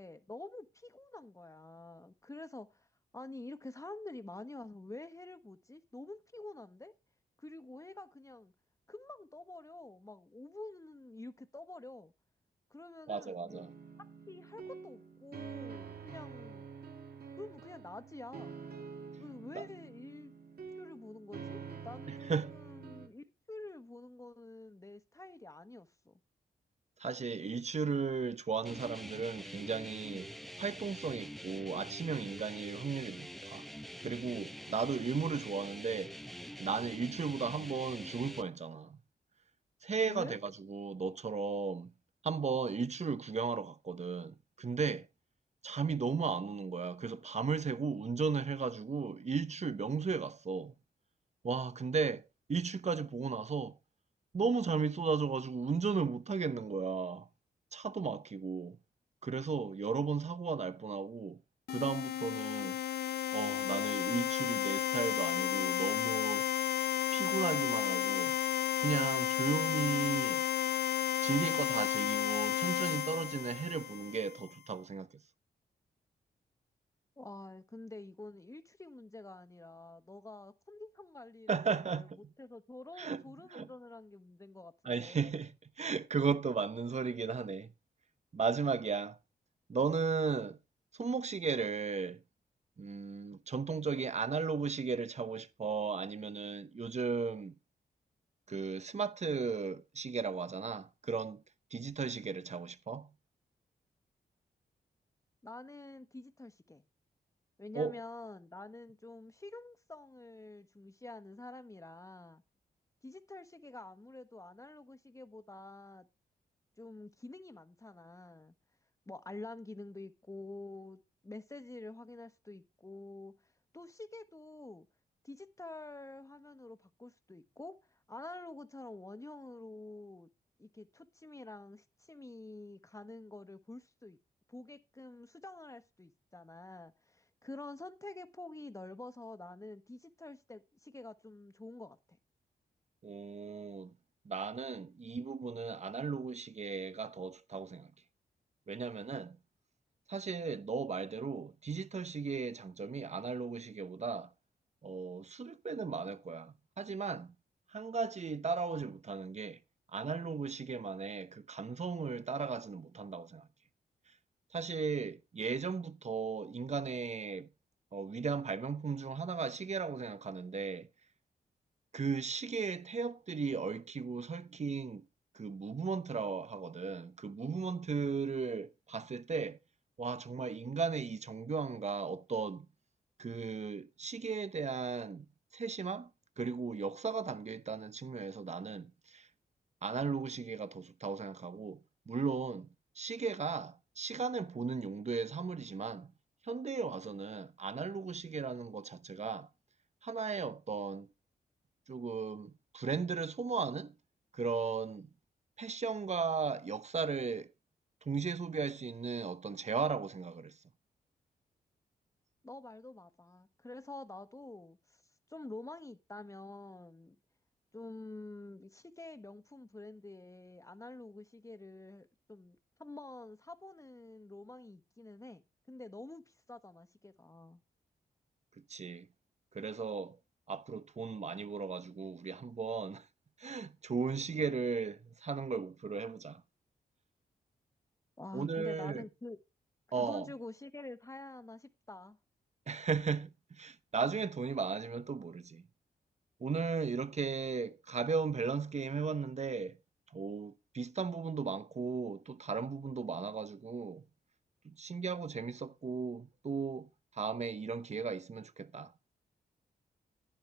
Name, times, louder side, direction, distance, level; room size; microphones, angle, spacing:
voice 1, 0.0-2.9 3.1-6.9 7.4-8.5 8.9-12.1 12.7-13.7 14.3-16.7 17.4-18.6 19.2-20.3 20.7-26.1 40.1-40.4 77.2-82.1 82.4-85.2 105.4-106.8 107.6-112.4 113.0-116.1 116.8-118.5 119.1-124.9 125.2-130.3 130.6-134.2 134.5-142.2 212.4-215.0 215.3-217.2 217.7-225.4 225.7-227.6 238.2-239.4 240.0-242.2, left 2 dB, 20° left, 1.3 m, -48 dB
voice 2, 13.1-13.7 19.5-19.7 22.1-22.6 27.0-33.7 34.0-36.2 36.6-39.0 39.8-41.9 42.2-45.1 45.6-50.7 51.4-53.8 54.3-57.3 57.7-58.8 59.2-61.4 61.7-62.8 63.3-66.5 67.1-68.3 68.8-70.4 71.2-75.2 81.5-82.3 83.0-83.2 83.5-83.7 84.8-87.7 88.3-89.2 89.7-90.6 90.9-92.2 92.8-97.5 98.5-101.4 101.7-103.1 107.7-107.9 143.0-143.9 144.2-147.9 148.7-149.4 150.1-154.3 154.8-157.3 157.7-159.6 159.9-163.5 164.5-167.5 167.9-170.9 171.9-175.1 175.3-179.6 180.0-182.7 183.2-185.3 185.5-186.1 186.4-189.3 189.8-192.7 193.0-196.1 196.4-199.5 200.0-201.1 201.9-203.9 204.3-205.1 205.6-207.5 208.0-210.6 228.7-229.1 229.5-230.2 230.5-233.1 233.4-236.4 238.3-239.0 239.9-240.3 242.7-245.6 246.4-249.8 250.1-254.0 254.6-258.9, right 5 dB, 40° right, 0.9 m, -36 dB
sound 1, 13.5-23.1, right 6 dB, 65° right, 2.6 m, -47 dB
sound 2, 28.6-38.4, equal, ahead, 0.8 m, -46 dB
sound 3, 61.7-74.4, left 11 dB, 70° left, 0.4 m, -33 dB
11.0 x 9.5 x 3.4 m
cardioid pair, 65°, 17 cm